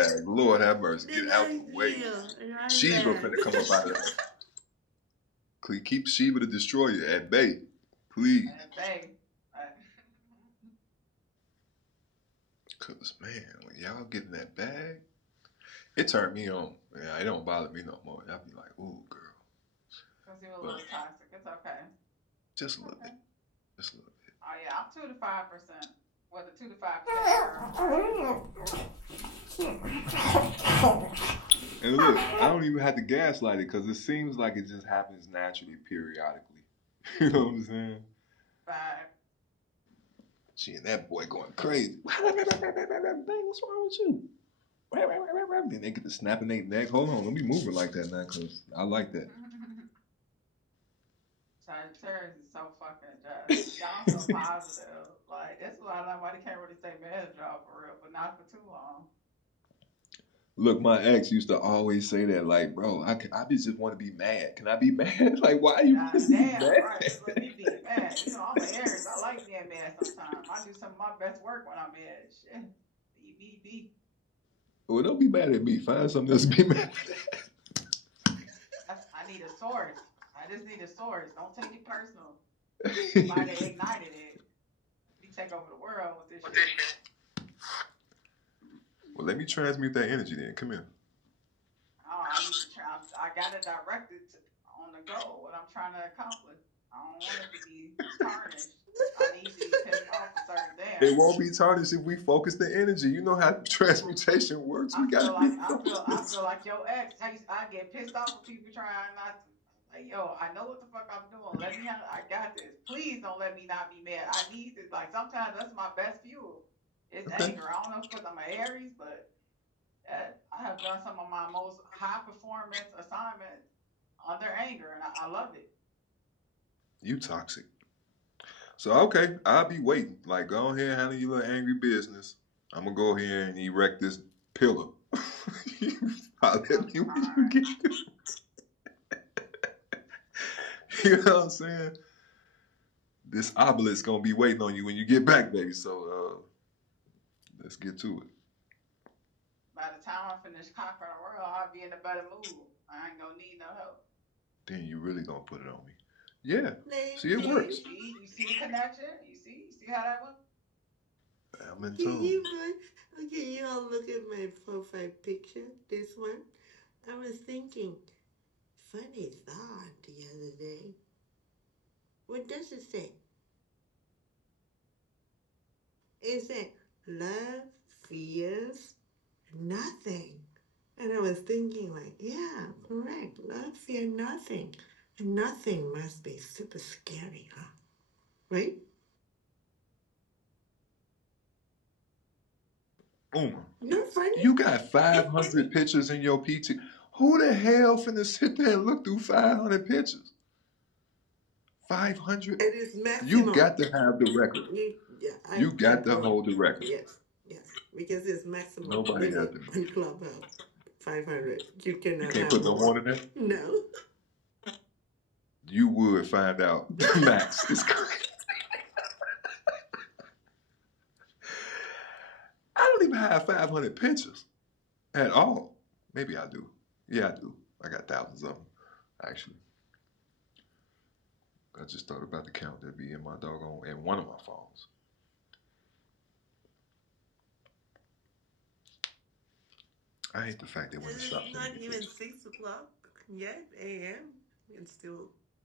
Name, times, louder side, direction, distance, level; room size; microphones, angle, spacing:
voice 1, 0.0-2.0 2.7-3.9 5.6-7.5 8.2-8.5 12.8-13.5 13.7-15.0 15.6-16.7 16.9-19.3 19.9-20.0 20.6-21.0 22.6-22.9 23.8-23.9 31.5-36.4 37.0-38.0 40.6-44.2 44.9-49.3 53.5-53.8 60.6-67.1 70.0-70.1 74.9-77.5 82.8-83.7 86.5-87.0 87.6-87.8 89.0-90.8 92.3-92.6 97.2-97.5 98.0-98.2 101.0-105.8 106.1-106.2 111.7-111.8 114.3-114.4 117.4-117.5 120.8-120.9 127.0-127.6 128.5-132.3 132.7-134.2 134.6-134.9 135.1-138.3 140.3-141.9 143.3-146.4 147.6-148.2 154.7-155.8 156.4-156.7 157.2-157.8 158.4-158.6 161.6-162.3 193.3-193.6 194.4-200.2 201.9-202.6 203.2-204.7 205.5-206.9 207.7-207.8 208.8-209.5 212.3-213.2 215.7-220.1 221.4-222.4 222.8-224.4 225.1-225.6 226.1-226.7 227.1-227.5 227.8-228.5 229.2-229.5 231.7-234.6 240.3-241.7, left 5 dB, 70° left, 0.3 m, -27 dB
voice 2, 1.0-4.3 78.7-78.8 79.4-79.5 98.9-100.3 100.6-100.7 156.9-157.8 161.8-162.8 163.1-166.4 166.7-168.0 168.9-170.9 172.3-173.1 176.2-176.7 177.1-177.7 178.1-178.9 179.5-180.4 181.0-184.9 185.2-187.7 188.5-188.7 193.8-194.4 202.6-203.7 204.7-206.3 206.8-207.0 207.5-207.6 207.9-210.4 211.0-212.9 213.4-214.0 217.0-218.1 241.0-242.3 242.6-242.8 243.3-244.4 244.7-245.3, right 4 dB, 70° right, 0.5 m, -34 dB
voice 3, 1.9-2.3 8.5-9.1 9.5-9.9 20.3-21.9 22.8-23.2 24.4-25.9 26.3-28.2 29.8-30.4 38.7-39.1 49.1-49.8 51.7-53.5 53.8-59.0 65.9-72.7 73.2-73.8 78.9-79.9 80.3-82.3 83.3-84.3 85.3-86.7 92.0-94.4 94.6-96.6 96.9-97.9 98.2-98.6 99.2-101.1 104.0-104.1 104.9-109.3 109.9-116.6 117.1-119.2 120.0-123.6 124.2-125.6 136.4-136.8 137.1-137.5 149.7-153.9 157.9-160.3, right 2 dB, 20° right, 1.0 m, -39 dB
sound 1, 27.1-32.5, left 1 dB, 20° left, 0.7 m, -27 dB
3.1 x 2.6 x 3.5 m
head